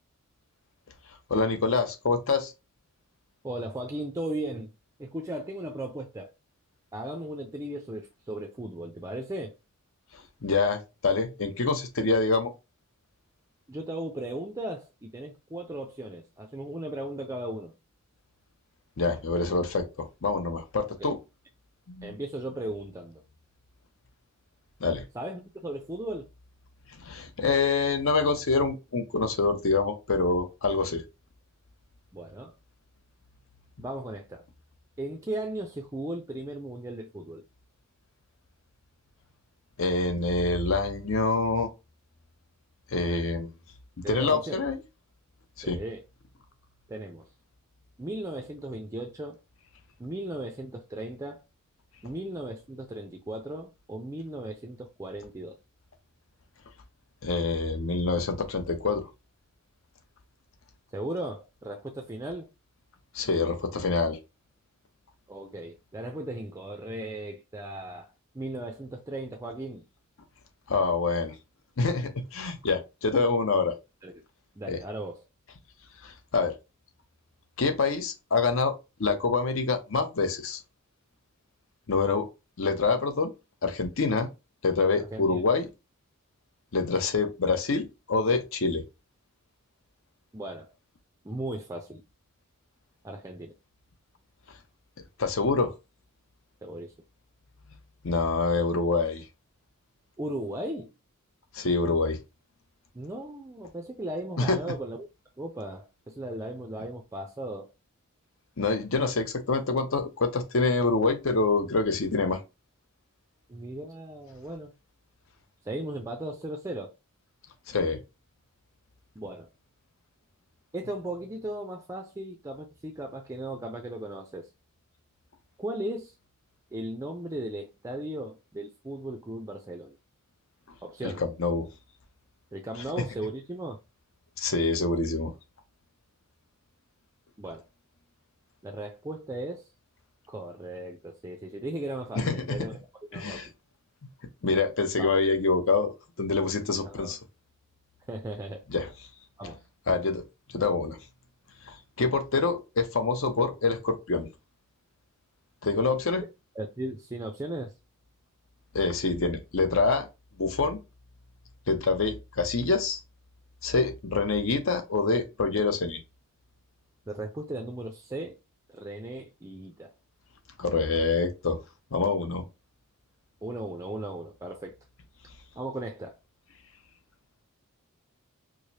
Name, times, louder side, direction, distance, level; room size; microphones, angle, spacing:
voice 1, 1.3-2.5 10.4-12.5 19.0-21.2 21.9-22.1 24.8-25.0 27.0-31.0 39.8-41.7 42.9-43.5 44.1-44.8 45.6-45.8 57.2-59.1 63.1-64.2 70.7-71.3 71.8-73.7 74.7-74.8 76.0-76.5 77.6-80.6 81.9-82.3 82.6-83.3 83.6-84.3 84.6-85.7 86.7-88.8 95.2-95.7 98.0-99.2 101.5-102.2 104.4-104.6 108.6-112.4 117.7-118.0 131.0-131.7 134.4-135.3 142.2-142.6 143.1-143.5 144.4-145.9 146.2-147.2 148.7-148.9 149.9-150.2 150.5-151.0 151.7-154.3 155.6-156.2 158.7-160.1 160.4-160.8 161.7-163.0 163.6-166.0 170.6-171.6 171.9-172.4, left 4 dB, 60° left, 0.7 m, -26 dB
voice 2, 3.4-4.7 5.0-6.3 6.9-9.5 13.7-17.7 21.0-21.1 22.0-23.2 25.1-26.3 32.1-32.6 33.8-34.4 35.0-37.4 44.0-44.6 45.6-46.0 46.9-47.3 48.0-49.4 50.0-51.5 52.0-55.6 60.9-62.5 65.3-69.8 74.0-74.1 74.6-75.2 85.0-85.4 90.3-90.7 91.2-92.0 93.0-93.5 96.6-96.9 100.2-100.9 102.9-105.1 105.4-107.7 113.5-114.7 115.6-117.0 119.2-119.5 120.7-124.5 125.6-126.2 126.7-130.0 130.8-131.2 132.5-133.8 137.4-137.7 138.6-139.7 140.3-142.8 143.1-143.4 145.0-145.1 146.8-147.1 148.1-148.7 149.4-149.6 156.6-157.7 167.1-168.4 168.7-170.0 173.4-174.8 175.6-176.2, right 1 dB, 15° right, 0.4 m, -37 dB
4.8 x 2.0 x 2.8 m
head